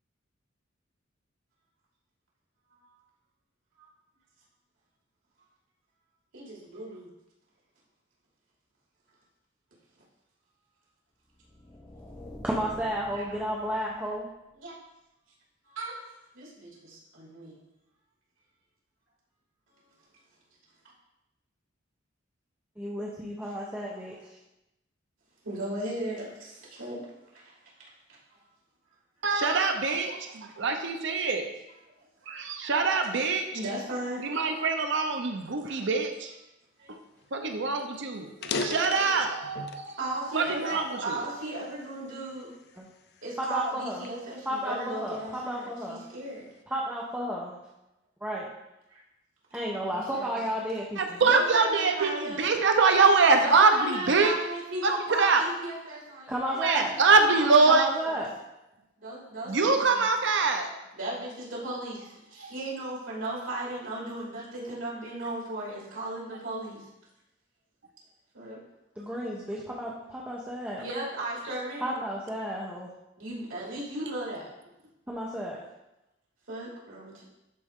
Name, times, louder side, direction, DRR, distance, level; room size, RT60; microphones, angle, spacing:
voice 1, 6.3-7.1 13.1-13.2 14.6-14.8 15.7-16.0 16.3-17.6 23.9-24.0 25.4-27.0 27.3-27.5 33.5-34.3 36.8-36.9 40.0-40.8 41.0-42.8 43.2-46.4 48.9-49.0 49.8-50.4 51.2-52.4 53.3-56.6 57.1-57.9 59.0-60.0 60.9-66.8 68.3-68.6 70.8-72.0 73.2-74.4 76.5-77.2, right 1 dB, 85° right, -5 dB, 2.9 m, -36 dB
sound 1, 11.3-14.3, left 1 dB, 35° left, 2.2 m, -47 dB
voice 2, 12.5-14.3 22.8-24.1 42.8-42.9 43.4-44.1 44.5-46.0 46.7-47.6 48.2-48.5 49.5-51.2 56.3-56.9 57.7-58.3 69.0-70.8 71.8-72.9 75.1-75.6, equal, 5° right, -4 dB, 0.8 m, -32 dB
voice 3, 29.2-31.5 32.3-33.5 34.2-36.3 36.9-37.0 37.3-40.0 40.3-41.2 51.0-54.3 54.8-54.9 55.2-55.4 56.5-57.9 59.5-60.7 62.4-62.5, right 4 dB, 65° right, 5 dB, 0.7 m, -24 dB
sound 2, 37.2-37.3 37.6-37.8 38.3-39.9 40.4-41.7 42.3-42.6 43.2-45.2, left 4 dB, 55° left, 0.5 m, -36 dB
11.0 x 4.2 x 3.7 m, 0.91 s
head